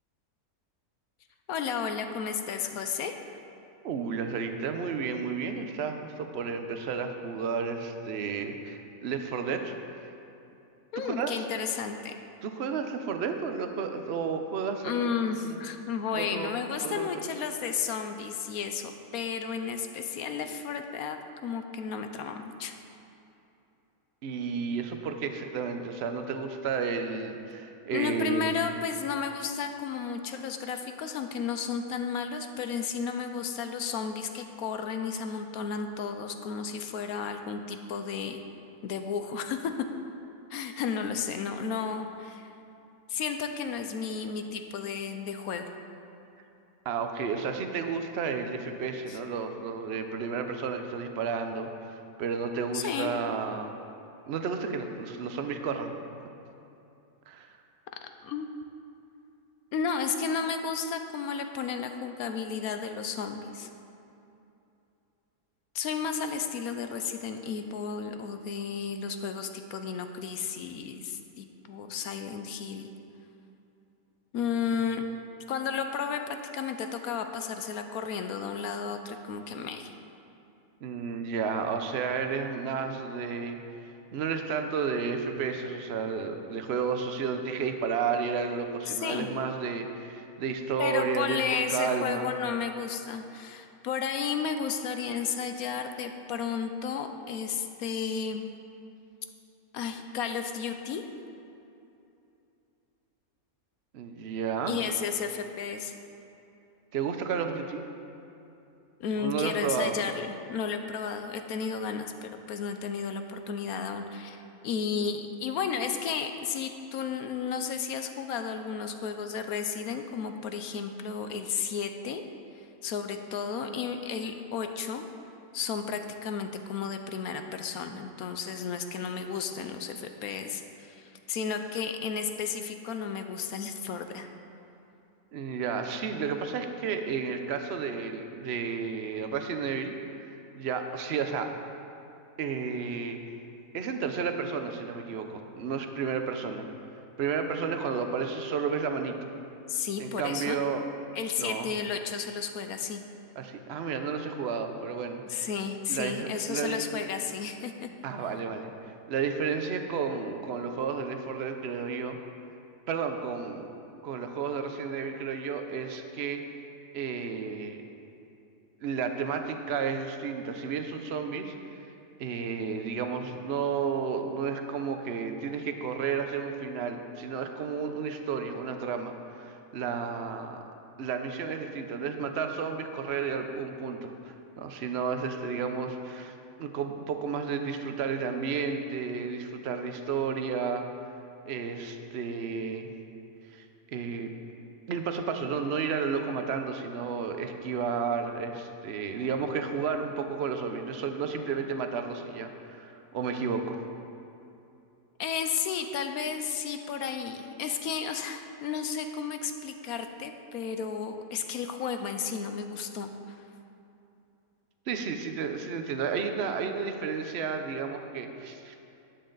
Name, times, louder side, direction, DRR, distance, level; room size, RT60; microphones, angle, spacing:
voice 1, 1.5-3.2 10.9-12.1 14.8-22.8 27.9-38.4 38.8-39.7 40.5-42.5 43.1-45.8 49.1-49.2 52.7-53.2 58.2-58.5 59.7-63.7 65.7-72.9 74.3-75.1 75.5-79.9 88.9-89.3 90.8-98.5 99.7-101.0 104.7-106.0 109.0-122.2 122.8-125.0 125.5-134.3 149.7-150.6 151.1-153.0 155.3-157.9 205.2-213.4, left 6 dB, 75° left, 7 dB, 1.1 m, -33 dB
voice 2, 3.8-9.8 10.0-10.1 11.0-11.4 12.4-15.1 15.5-15.6 16.1-16.5 16.8-17.1 24.2-28.6 46.8-53.8 54.3-56.0 57.3-57.5 80.8-83.6 84.1-92.3 103.9-104.8 106.9-107.8 109.2-110.0 135.3-140.3 140.6-141.5 142.4-143.2 143.7-146.7 147.2-149.3 150.0-150.8 151.4-151.7 153.4-155.2 155.9-156.8 158.0-158.7 159.1-162.2 162.9-163.7 164.0-166.4 166.9-167.8 168.8-171.5 172.2-180.6 181.0-186.3 186.6-190.8 191.5-192.9 193.5-193.7 193.9-194.3 194.9-203.8 214.9-218.8, right 6 dB, 55° right, 6 dB, 0.8 m, -32 dB
10.5 x 9.6 x 3.9 m, 2.8 s
omnidirectional pair, 1.6 m